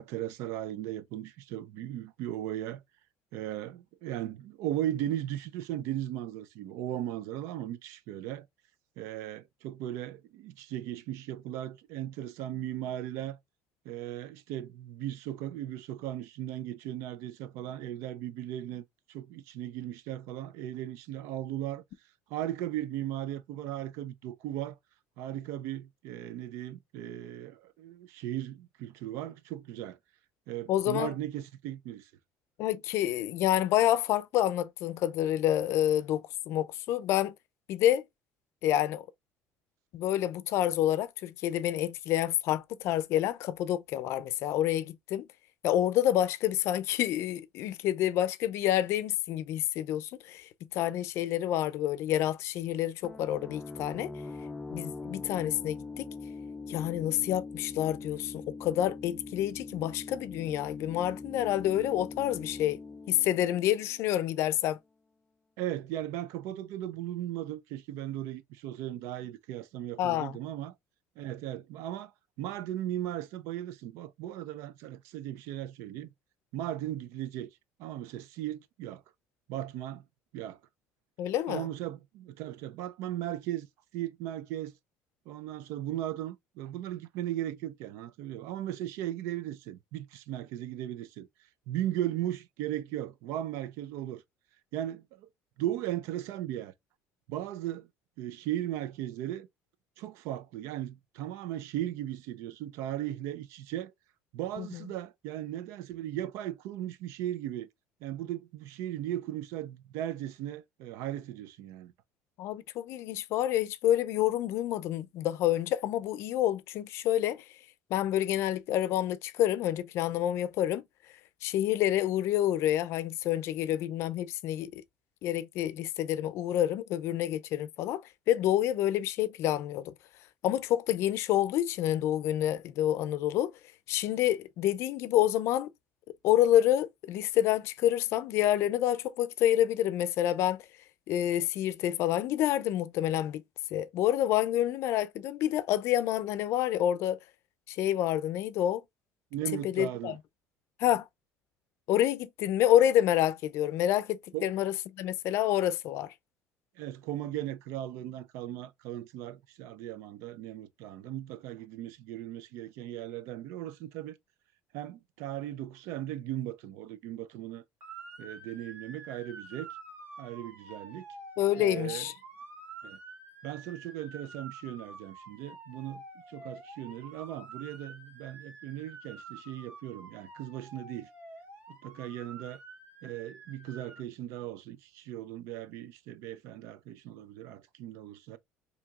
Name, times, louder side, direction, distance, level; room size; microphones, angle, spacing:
voice 1, 0.0-2.8 3.3-8.5 9.0-13.4 13.8-21.8 22.3-24.8 25.2-30.0 30.5-32.1 65.6-70.7 71.2-72.1 72.4-76.1 76.5-77.5 77.8-79.0 79.5-80.0 80.3-80.6 81.5-83.7 83.9-84.8 85.3-91.3 91.7-94.2 94.7-95.3 95.6-96.7 97.3-97.9 98.2-99.5 100.0-103.9 104.3-107.7 108.0-111.9 149.3-150.2 154.3-154.5 156.8-164.2 164.7-167.6 168.2-169.7 170.2-171.0 171.6-172.1 172.8-173.0 173.4-176.0 176.3-181.1 181.7-182.6 183.0-188.4, right 12 dB, 75° right, 0.5 m, -37 dB
voice 2, 30.7-31.1 32.6-37.3 37.7-38.0 38.6-39.1 39.9-45.2 45.6-54.1 54.7-56.1 56.7-62.8 63.1-64.8 70.0-70.4 81.2-81.7 104.6-104.8 112.4-117.4 117.9-120.8 121.4-124.8 125.2-128.0 128.3-129.9 130.4-133.5 133.9-135.7 136.2-140.6 141.1-143.4 143.7-147.2 147.7-148.8 149.6-150.2 150.8-151.1 151.9-156.1 171.4-172.1, left 12 dB, 65° left, 0.4 m, -28 dB
sound 1, 53.0-64.5, left 4 dB, 15° left, 0.5 m, -43 dB
Motor vehicle (road) / Siren, 167.8-184.0, right 3 dB, 40° right, 1.7 m, -48 dB
4.5 x 2.8 x 2.3 m
supercardioid pair, 100°, 5 cm